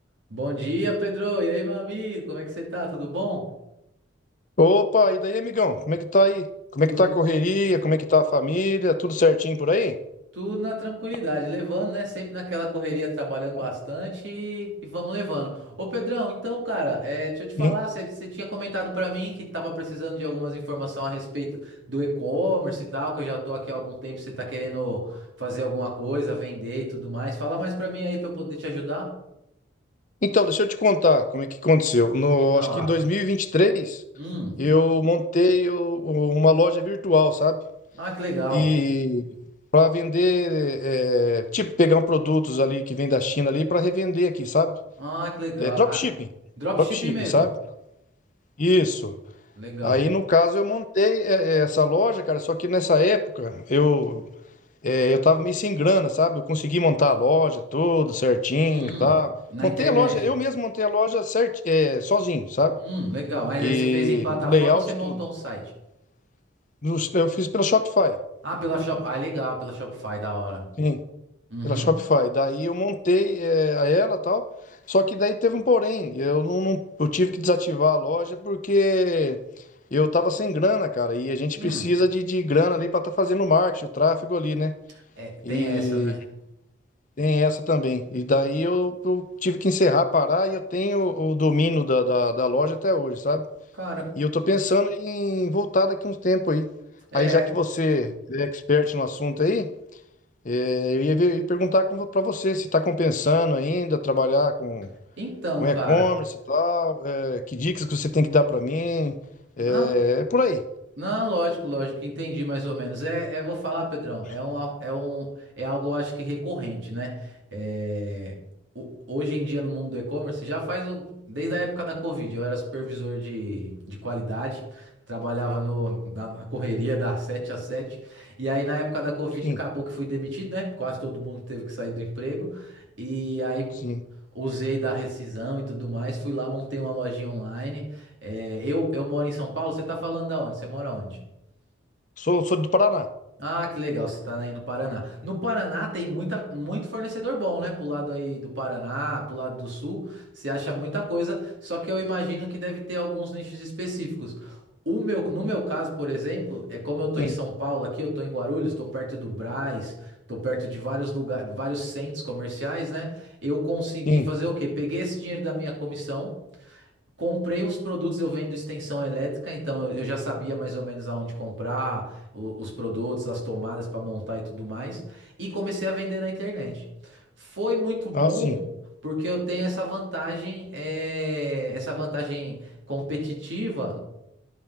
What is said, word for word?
Bom dia, Pedro. E aí, meu amigo? Como é que você tá? Tudo bom? Opa, e daí, amigão? Como é que tá aí? Como é que tá a Tudo, correria? Como é que tá a família? Tudo certinho por aí? tudo na tranquilidade, levando, né? Sempre naquela correria, trabalhando bastante e, e vamos levando. Ô, Pedrão, então, cara, é, deixa eu te falar, Hum? você, você tinha comentado pra mim que tava precisando de algumas informações a respeito do e-commerce e tal, que eu já tô aqui há algum tempo, você tá querendo fazer alguma coisa, vender e tudo mais. Fala mais pra mim aí pra eu poder te ajudar. Então, deixa eu te contar como é que aconteceu. No, acho que em Ah, dois mil e vinte e três, hum, eu montei o- uma loja virtual, sabe? ah, que legal. E para vender, é, tipo, pegar um produtos ali que vem da China ali para revender aqui, sabe? Ah, que É legal. Ah, dropshipping. dropshipping Dropshipping, mesmo. sabe? Isso. Aí, Legal. no caso, eu montei é, é, essa loja, cara, só que nessa época eu É, eu tava meio sem grana, sabe? Eu consegui montar a loja, tudo certinho e Hum, tal. na Montei a loja, eu internet. mesmo montei a loja cert, é, sozinho, sabe? Hum, legal. Mas aí você fez em E plataforma ou você layout, tudo. montou um site? No- Eu fiz pela Shopify. Ah, pela Shop... Ah, legal, pela Shopify, da hora. Sim, pela Uhum. Shopify. Daí eu montei é, a ela e tal. Só que daí teve um porém. Eu, não, não- eu tive que desativar a loja porque eu tava sem grana, cara. E a gente precisa Hum. de, de grana ali para estar fazendo o marketing, o tráfego ali, né? É, tem essa, E né? tem essa também. E daí eu, eu tive que encerrar, parar, e eu tenho o domínio da, da, da loja até hoje, sabe? E Cara, eu tô pensando em voltar daqui uns tempo aí. Aí já que é. você é expert no assunto aí, é, eu ia ver- perguntar para você se está compensando ainda trabalhar com, com Então, e-commerce cara. e tal, é, que dicas que você tem que dar para mim, Não, é, é por aí. não, lógico, lógico, entendi mais ou menos. É, é vou falar, Pedrão, é, uma, é, um, é algo, eu acho que recorrente, né? É, o- hoje em dia no mundo do e-commerce, já faz, um- desde a época da Covid, eu era supervisor de, de qualidade, trabalhava no, na na correria das sete às sete, e aí na época da Covid Sim, acabou que fui demitido, né? Quase todo mundo teve que sair do emprego, e aí sim. usei da rescisão e tudo mais, fui lá, montei uma lojinha online. É, eu, eu moro em São Paulo, você tá falando da onde? Você mora onde? Sou, sou do Paraná. Ah, que legal, você tá aí no Paraná. No Paraná tem muita, muito fornecedor bom, né? Pro lado aí do Paraná, pro lado do Sul, você acha muita coisa, só que eu imagino que deve ter alguns nichos específicos. O meu, no meu caso, por exemplo, é como eu tô em Sim, São Paulo aqui, eu tô em Guarulhos, tô perto do Brás, tô perto de vários lugares, vários centros comerciais, né? Eu consegui sim. fazer o quê? Peguei esse dinheiro da minha comissão. Comprei os produtos, eu vendo extensão elétrica, então eu já sabia mais ou menos aonde comprar os produtos, as tomadas para montar e tudo mais, e comecei a vender na internet. Foi muito Ah, sim. bom porque eu tenho essa vantagem, é, essa vantagem competitiva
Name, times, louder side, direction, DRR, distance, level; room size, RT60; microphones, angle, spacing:
voice 1, 0.3-3.5 6.9-7.1 10.3-29.1 32.4-32.9 34.2-34.6 38.0-38.7 45.0-46.0 46.6-47.4 49.6-50.0 58.7-59.1 59.5-60.2 62.8-65.7 68.4-70.7 71.5-71.9 81.5-81.9 85.2-86.3 93.8-94.2 97.1-97.5 105.2-106.1 109.6-109.9 111.0-118.3 118.7-133.8 134.3-141.2 143.4-154.6 154.8-166.3 166.7-166.8 167.2-178.6 179.0-184.0, equal, 70° right, -1 dB, 3.4 m, -30 dB
voice 2, 4.6-6.5 6.7-10.0 17.6-17.8 30.2-34.0 34.6-37.6 38.5-39.3 39.7-44.7 45.6-46.3 46.9-47.5 48.6-49.1 49.8-54.2 54.8-59.3 59.6-62.8 63.6-65.2 66.8-68.2 70.8-71.0 71.6-74.4 74.9-79.4 79.9-84.7 85.4-86.2 87.2-93.4 94.2-96.7 97.1-99.7 100.4-104.9 105.6-109.2 109.6-110.6 129.4-129.6 133.8-134.0 142.2-143.1 157.2-157.3 164.1-164.3 178.1-178.6, left 2 dB, 40° left, 10 dB, 0.6 m, -22 dB
11.0 x 5.5 x 5.9 m, 0.84 s
head